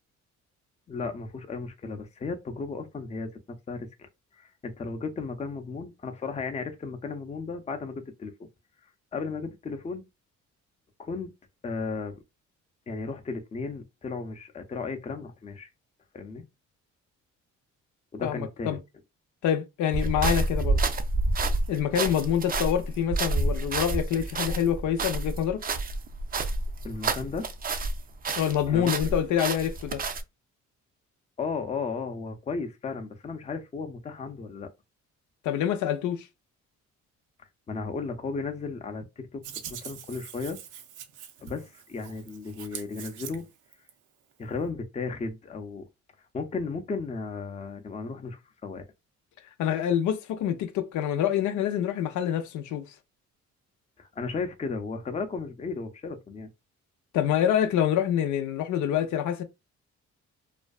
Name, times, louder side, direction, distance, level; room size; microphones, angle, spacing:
voice 1, 0.9-4.1 4.4-8.5 9.1-10.0 11.0-11.3 11.6-12.2 12.9-15.7 16.1-16.4 18.1-18.8 26.8-27.5 28.7-29.1 31.4-34.7 37.7-39.4 39.7-40.6 41.4-43.5 44.4-45.8 46.3-48.9 54.0-56.5, left 4 dB, 25° left, 0.5 m, -35 dB
voice 2, 18.2-18.8 19.4-20.8 21.7-25.6 28.4-30.0 35.4-36.3 49.6-52.8 57.1-59.4, left 10 dB, 80° left, 0.5 m, -26 dB
sound 1, 19.9-28.0 28.2-30.2, right 3 dB, 30° right, 0.4 m, -29 dB
Hands, 39.4-43.9, right 9 dB, 85° right, 0.6 m, -43 dB
2.5 x 2.2 x 2.3 m
cardioid pair, 90°, 30 cm